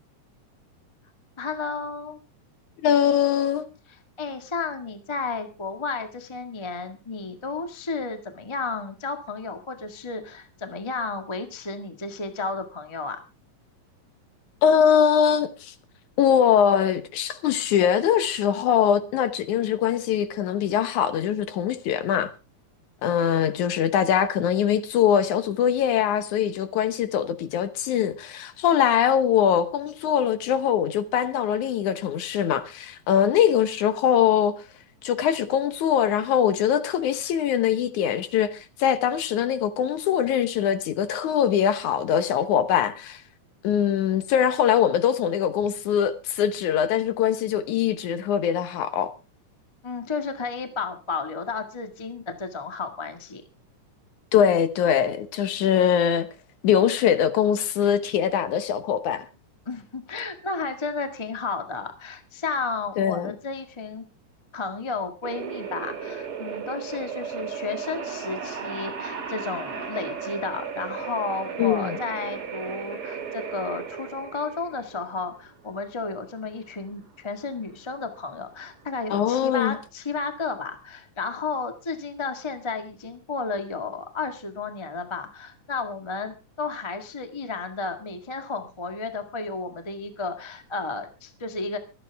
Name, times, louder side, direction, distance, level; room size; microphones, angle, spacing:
voice 1, 1.4-2.2 4.2-13.2 49.8-53.4 59.6-64.1 64.5-91.8, left 4 dB, 20° left, 0.7 m, -32 dB
voice 2, 2.8-3.7 14.6-15.7 16.2-22.3 23.0-34.5 35.0-43.2 43.6-49.1 54.3-56.3 56.6-59.3 63.0-63.4 71.6-72.0 79.1-79.8, left 9 dB, 70° left, 2.4 m, -22 dB
sound 1, 65.2-79.8, right 6 dB, 45° right, 2.9 m, -35 dB
24.5 x 9.1 x 3.5 m
omnidirectional pair, 3.7 m